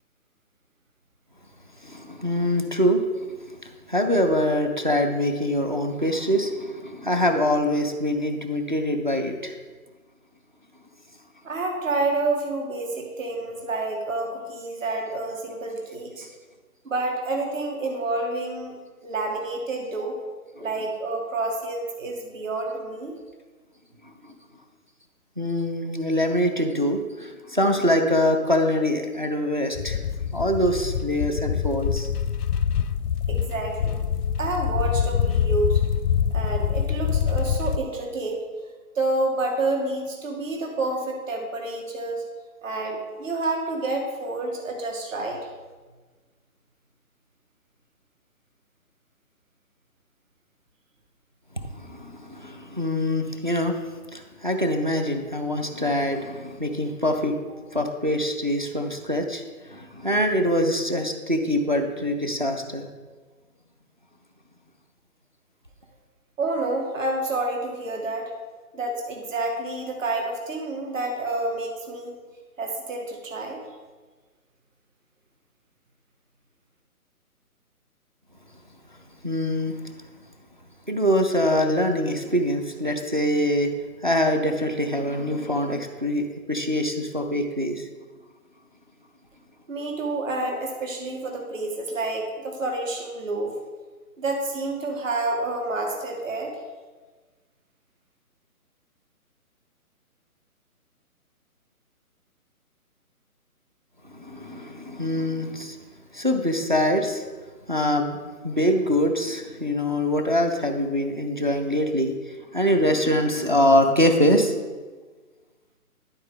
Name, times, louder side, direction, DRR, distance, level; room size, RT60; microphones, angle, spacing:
voice 1, 1.8-3.0 3.6-9.6 20.6-20.7 24.0-24.3 25.4-30.0 30.3-32.1 51.6-53.9 54.1-57.4 57.7-62.9 79.2-79.8 80.9-83.7 84.0-87.9 104.0-105.8 106.1-107.2 107.7-108.2 108.4-114.5, equal, 35° right, 6 dB, 0.4 m, -24 dB
voice 2, 11.4-16.3 16.9-18.7 19.0-20.2 20.6-23.2 33.3-34.1 34.4-35.8 36.3-38.4 39.0-42.2 42.6-45.4 66.4-68.3 68.7-72.2 72.6-73.6 89.7-93.5 94.2-96.6, right 2 dB, 60° right, 0 dB, 1.8 m, -29 dB
sound 1, 29.7-37.8, left 8 dB, 85° left, 0.6 m, -25 dB
11.5 x 4.3 x 3.6 m, 1.3 s
hypercardioid pair, 170°, 45 cm